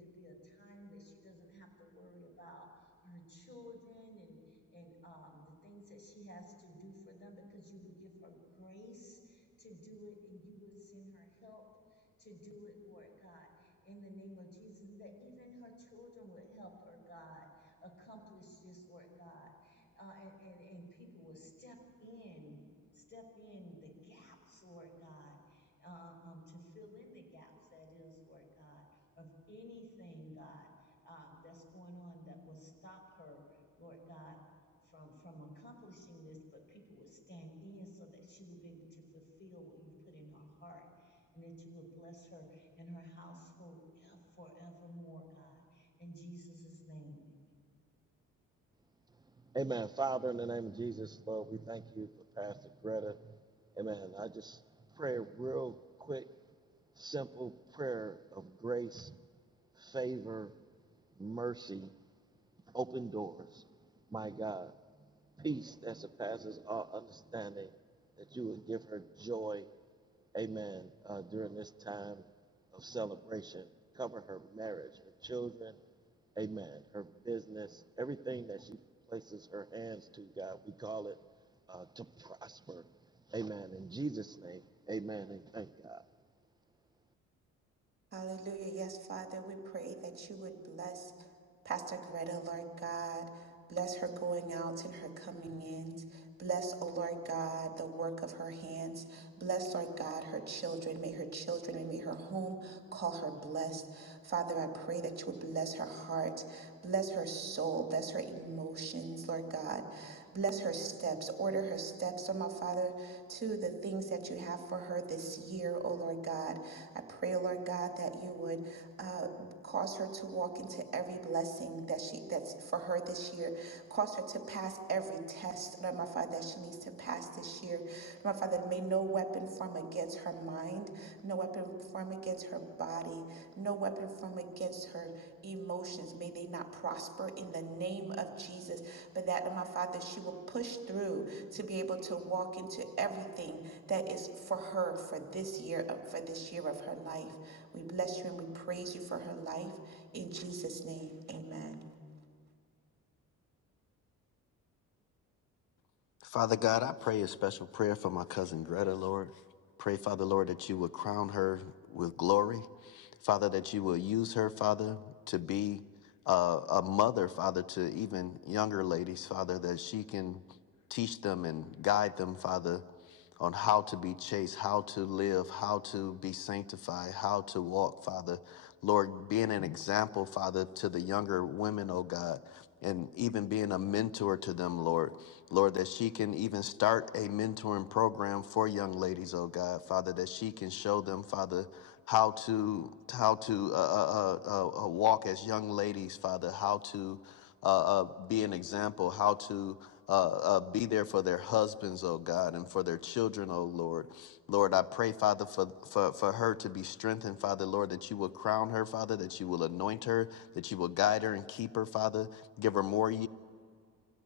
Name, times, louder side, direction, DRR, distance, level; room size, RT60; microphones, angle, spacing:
voice 1, 0.0-11.6 11.9-22.6 22.9-34.4 34.8-47.4, equal, 35° left, 3 dB, 5.6 m, -54 dB
voice 2, 49.5-53.4 53.7-54.6 54.9-56.3 57.0-59.2 59.8-60.5 61.2-61.9 62.7-63.7 64.1-64.7 65.4-67.8 68.2-69.7 70.3-72.3 72.7-75.8 76.4-78.8 79.1-81.2 81.7-82.9 83.3-86.0, right 3 dB, 15° right, 13 dB, 0.5 m, -41 dB
voice 3, 88.1-91.3 91.6-151.8, right 4 dB, 30° right, 4 dB, 2.7 m, -38 dB
voice 4, 156.2-159.3 159.8-165.0 165.3-165.8 166.3-170.4 170.9-172.8 173.1-213.3, left 13 dB, 75° left, 19 dB, 0.6 m, -32 dB
26.0 x 17.0 x 8.9 m, 2.1 s
cardioid pair, 100°, 32 cm